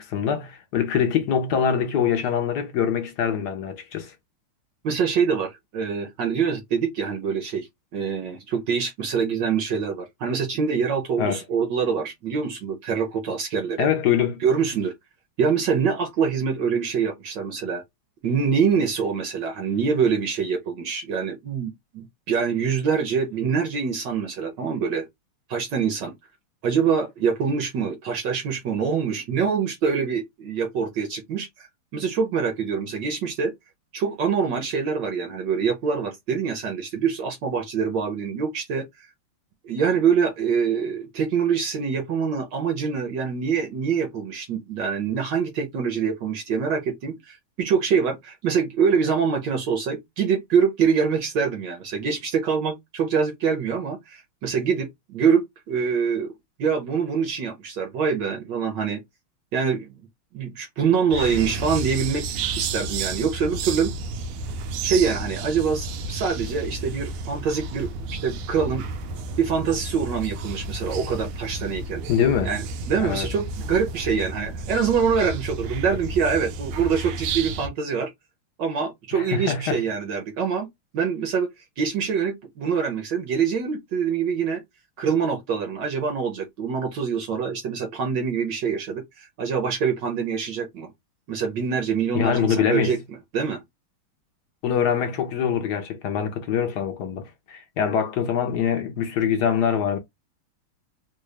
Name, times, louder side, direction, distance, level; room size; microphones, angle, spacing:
voice 1, 0.0-4.1 11.2-11.4 13.8-14.4 72.1-72.5 73.0-73.3 79.1-79.8 92.1-93.0 94.6-100.0, left 8 dB, 75° left, 0.9 m, -24 dB
voice 2, 4.8-7.7 7.9-13.9 14.4-14.9 15.4-17.8 18.2-25.0 25.5-26.1 26.6-31.7 31.9-33.5 33.9-38.8 39.6-56.3 56.6-59.0 59.5-59.9 60.3-62.2 62.5-63.9 64.8-67.9 68.2-68.8 69.4-72.0 72.4-78.1 78.6-80.7 80.9-81.5 81.8-84.6 85.0-90.9 91.3-93.0 93.3-93.6, right 6 dB, 70° right, 1.1 m, -25 dB
sound 1, 61.1-77.7, right 3 dB, 90° right, 1.5 m, -32 dB
3.9 x 2.2 x 3.1 m
omnidirectional pair, 2.4 m